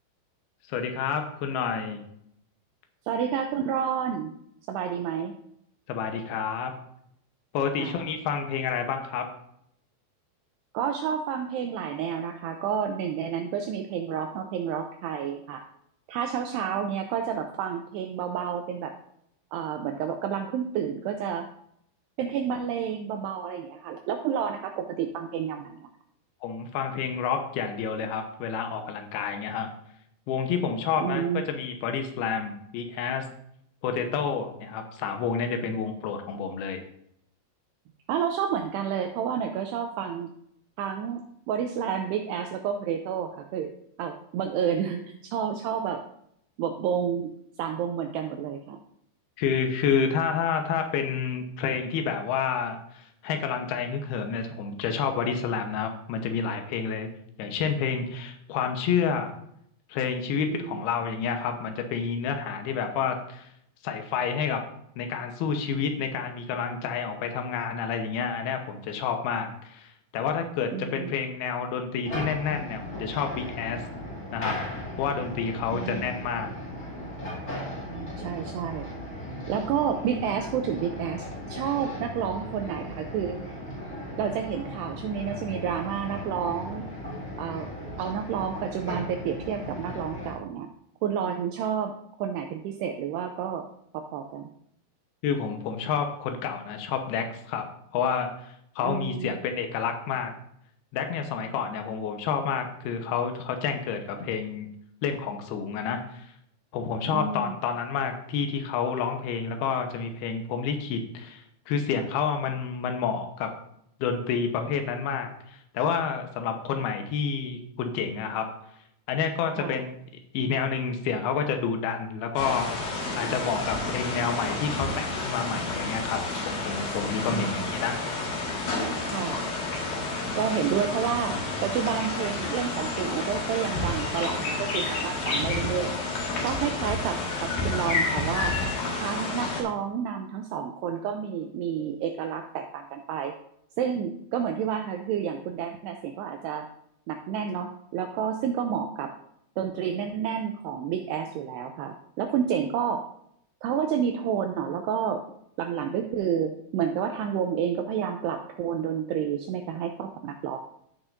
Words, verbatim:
สวัสดีครับคุณหน่อยสวัสดีค่ะคุณรอนสบายดีไหมสบายดีครับปกติช่วงนี้ค่ะฟังเพลงอะไรบ้างครับก็ชอบฟังเพลงหลายแนวนะคะก็หนึ่งในนั้นก็จะมีเพลงร็อกเนาะเพลงร็อกไทยค่ะถ้าเช้าเช้าเนี้ยก็จะแบบฟังเพลงเบาๆเป็นแบบเอ่อเหมือนกับว่ากำลังเพิ่งตื่นก็จะเป็นเพลงบรรเลงเบาๆอะไรอย่างเงี้ยค่ะแล้วคุณรอนนะคะปกติฟังเพลงแนวไหนล่ะผมฟังเพลงร็อกอย่างเดียวเลยครับเวลาออกกำลังกายเงี้ยฮะวงที่ผมชอบอืนะก็จะมี ม Body Slam Big Ass Potato เนี่ยครับสามวงเนี้จะเป็นวงโปรดของผมเลยอ่ะเราชอบเหมือนกันเลยเพราะว่าหน่อยก็ชอบฟังทั้ง Body Slam Big Ass แล้วก็ Potato ค่ะคือเอาบังเอิญชอบชอบแบบแบบวงสามวงเหมือนกันหมดเลยค่ะ คือคือถ้าถ้าถ้าเป็นเพลงที่แบบว่าให้กำลังใจฮึกเหิมเนี่ยผมจะชอบ Body Slam นะครับมันจะมีหลายเพลงเลยอย่างเช่นเพลงความเชื่อเพลงชีวิตเป็นของเราอย่างเงี้ยครับมันจะเป็นเนื้อหาที่แบบว่าใส่ไฟให้กับในการสู้ชีวิตในการมีกำลังใจออกไปทำงานอะไรอย่างเงี้ยอันเนี้ยผมจะชอบมากแต่ว่าถ้าเกิดอืจะเป็นเพลงมแนวดนตรีที่แน่นๆเนี่ยผมจะชอบ Big Ass นะครับเพราะว่าดนตรีเขาจะแน่นมาก ใช่ใช่แล้วก็ Big Ass พูดถึง Big Ass ชอบนักร้องคนไหนคะคือเราจะเห็นข่าวช่วงนี้นะจะมีดราม่านักร้องเอ่อเอานักร้องปัจจุบันไปเปรียบเทียบกับนักร้องเก่าเนี่ยคุณรอนชอบคนไหนเป็นพิเศษหรือว่าก็พอๆกันคือผมผมชอบคนเก่านะชอบแด็กซ์ครับเพราะว่าเขาอืมีเสียงเป็นมเอกลักษณ์มากแด็กเนี่ยสมัยก่อนเนี่ยผมผมชอบมากคือเขาเขาแจ้งเกิดกับเพลงเล่นของสูงอะนะผมผมชออืบตอนตอนมนั้นมากที่ที่เขาร้องเพลงแล้วก็จะมีเพลงพรหมลิขิตคือเสียงเขาอะมันมันเหมาะกับดนตรีประเภทนั้นมากแต่ว่าสำหรับคนใหม่ที่คุณเจ๋งอะครับอันเนี้ยก็จะเป็นค่ะอีกแนวหนึ่งเสียงเขาก็จะดุดันแล้วก็อาจจะเหมาะกับเพลงแนวใหม่ที่เขาแต่งขึ้นมาใหม่อย่างเงี้ยครับผมผมผมมีความเห็นอย่างนี้นะค่ะก็เห็นด้วยเพราะว่าปัจจุบันเพลงเรื่องของจริงมันก็ก็ยังดังตลอดก็คือสามารถฟังได้เรื่อยๆก็คล้ายๆกับกับคุณรอนค่ะว่า ทั้งนักร้องนำทั้งสองคนก็มีมีเอกลักษณ์แตกต่างกันไปซึ่งก็เหมือนที่ว่าค่ะคืออย่างคุณแดนเนี่ยเสียงก็อาจจะหนักแน่นเนาะแล้วก็ซึ่งก็เหมาะกับดนตรีแน่นๆของ Big Ass อยู่แล้วค่ะแล้วคุณเจ๋งก็เขาก็จะมีโทนเนาะแล้วก็หลังๆก็คือเหมือนกับว่าทางวงเองก็พยายามปรับโทนดนตรีใช่ไหมคะให้เข้ากับนักร้อง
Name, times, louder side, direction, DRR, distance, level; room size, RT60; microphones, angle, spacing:
voice 1, 0.7-2.0 5.9-6.7 7.5-9.3 26.4-29.7 30.3-33.3 33.8-36.8 49.4-57.1 57.4-59.3 59.9-63.5 63.8-64.6 65.0-73.8 74.3-76.5 95.2-97.7 97.9-100.3 100.9-104.7 105.0-106.3 106.7-113.5 114.0-118.5 119.1-120.0 120.3-122.7 123.2-128.0, left 6 dB, 75° left, 5 dB, 2.4 m, -29 dB
voice 2, 3.1-4.3 4.7-5.3 7.8-8.0 10.7-15.6 16.1-18.9 19.5-21.5 22.2-25.9 31.0-31.4 38.1-40.3 40.8-43.7 44.0-46.0 46.6-47.3 47.6-48.8 60.5-60.8 70.7-71.2 75.7-76.0 77.8-78.9 79.5-83.4 84.2-86.8 87.4-87.7 88.0-90.7 91.0-91.9 92.2-93.6 93.9-94.5 98.8-99.3 107.1-107.6 119.6-119.8 127.3-127.7 129.1-129.4 130.4-135.9 136.4-138.5 138.9-143.3 143.8-146.7 147.1-149.1 149.6-153.0 153.6-155.2 155.6-160.6, right 8 dB, 90° right, 5 dB, 2.3 m, -30 dB
Spire Ambience Industrial, 72.0-90.3, left 1 dB, 30° left, 1.5 m, -37 dB
sound 1, 122.4-139.6, left 3 dB, 55° left, 3.1 m, -30 dB
15.5 x 6.2 x 2.6 m, 0.72 s
omnidirectional pair, 5.4 m